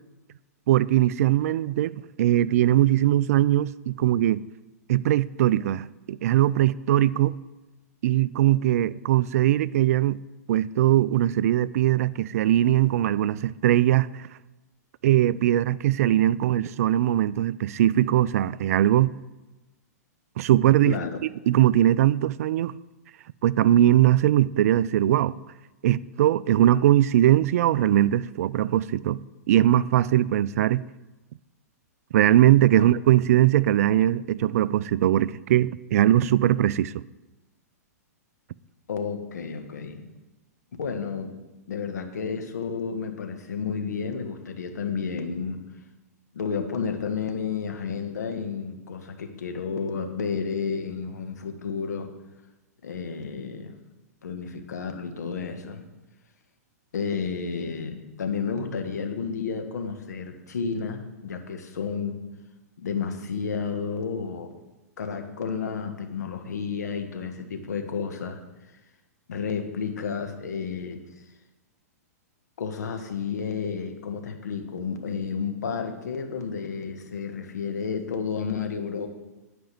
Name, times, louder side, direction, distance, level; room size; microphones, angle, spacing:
voice 1, 0.7-4.4 4.9-7.3 8.0-10.2 10.5-14.3 15.0-19.1 20.4-21.0 21.5-22.7 23.4-25.4 25.8-30.8 32.1-37.0, right 13 dB, 60° right, 0.3 m, -21 dB
voice 2, 38.9-40.1 40.7-41.4 41.7-45.7 46.3-52.1 52.8-53.8 54.2-55.8 56.9-62.2 62.8-64.6 65.0-68.4 69.3-71.0 72.6-79.1, left 5 dB, 80° left, 1.4 m, -31 dB
10.5 x 5.2 x 7.7 m
hypercardioid pair, 120°, 9 cm